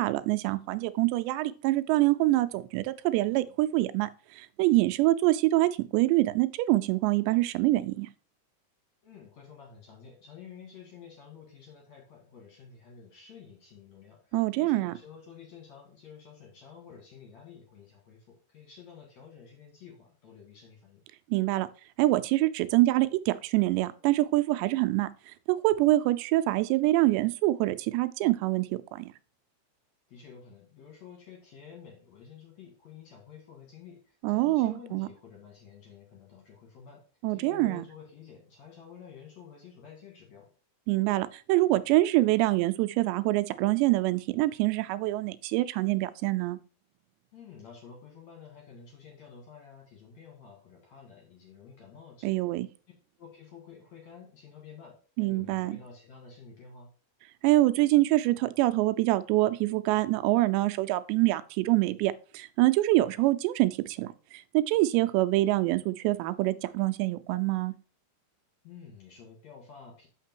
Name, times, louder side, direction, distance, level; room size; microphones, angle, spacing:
voice 1, 0.0-8.1 14.3-14.9 21.3-21.7 22.0-25.1 25.5-29.1 34.2-35.1 37.2-37.8 40.9-46.6 52.2-52.7 55.2-55.8 57.4-67.7, right 17 dB, 85° right, 2.8 m, -25 dB
voice 2, 9.0-21.0 30.1-37.0 37.3-40.5 47.3-52.5 53.2-56.9 68.6-70.1, left 7 dB, 50° left, 2.5 m, -50 dB
6.6 x 5.9 x 4.5 m
omnidirectional pair, 4.9 m